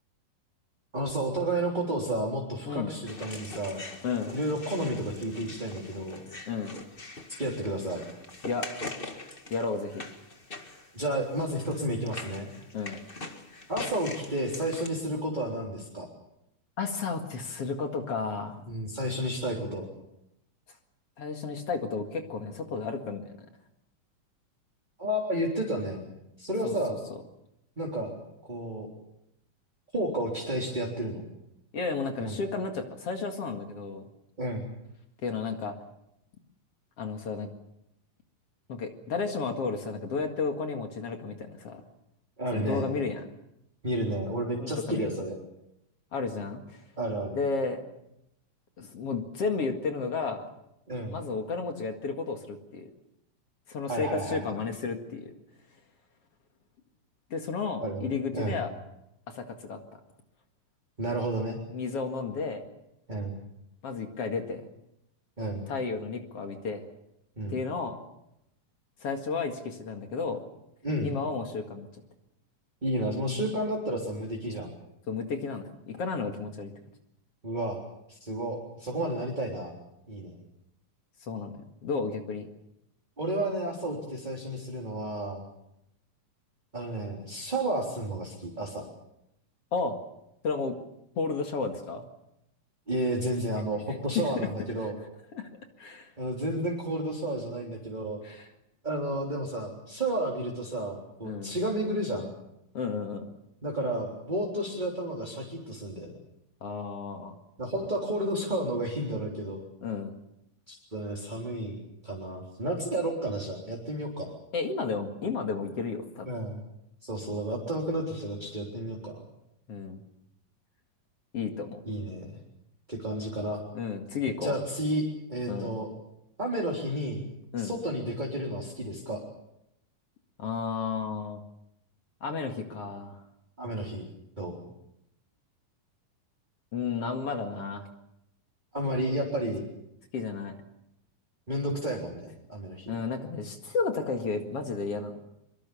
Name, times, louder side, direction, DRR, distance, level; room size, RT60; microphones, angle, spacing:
voice 1, 0.9-3.8 4.3-6.2 7.4-8.0 10.9-12.5 13.7-16.1 18.7-19.9 25.0-26.1 26.4-26.9 27.8-28.1 28.5-28.9 29.9-31.2 32.2-32.4 34.4-34.7 42.4-42.9 43.8-45.3 47.0-47.4 50.9-51.1 53.9-54.6 57.8-58.6 61.0-61.6 63.1-63.3 65.4-65.6 67.4-67.6 70.8-71.1 72.8-74.7 77.4-77.8 78.1-79.7 80.1-80.4 83.2-85.4 86.7-88.8 92.9-94.9 96.2-98.2 98.8-102.3 103.6-106.1 107.6-109.6 110.7-111.8 112.0-114.4 116.3-116.7 117.0-119.2 121.8-122.4 122.9-123.6 124.4-125.0 125.3-125.9 126.4-127.2 127.6-129.2 133.6-134.0 134.4-134.6 138.7-139.6 141.5-142.9, right 1 dB, 15° right, -1 dB, 3.4 m, -31 dB
Man in a cave, 3.1-14.9, left 2 dB, 25° left, 1.2 m, -43 dB
voice 2, 4.0-4.3 6.5-6.8 8.4-8.8 9.5-10.0 12.7-13.0 16.8-18.6 21.2-23.3 26.6-26.8 31.7-34.0 35.2-35.8 37.0-37.5 38.7-41.8 42.5-43.3 44.6-45.1 46.1-46.8 47.3-47.8 48.8-50.5 51.1-52.9 53.7-55.3 57.3-58.7 59.3-59.8 61.7-62.6 63.8-64.6 65.7-66.8 67.5-68.0 69.0-70.4 71.0-71.9 75.1-76.7 81.2-82.5 89.7-90.0 90.4-90.8 91.2-92.1 94.1-94.5 95.3-95.5 95.8-96.1 98.2-98.5 101.2-101.5 102.7-103.3 106.6-107.3 109.8-110.2 114.5-116.3 119.7-120.0 121.3-121.8 123.7-124.6 125.5-125.7 127.5-127.8 130.4-131.4 132.2-133.2 136.7-137.9 140.1-140.6 142.9-145.2, left 4 dB, 50° left, 5 dB, 2.7 m, -32 dB
24.0 x 24.0 x 7.0 m, 0.82 s
omnidirectional pair, 3.9 m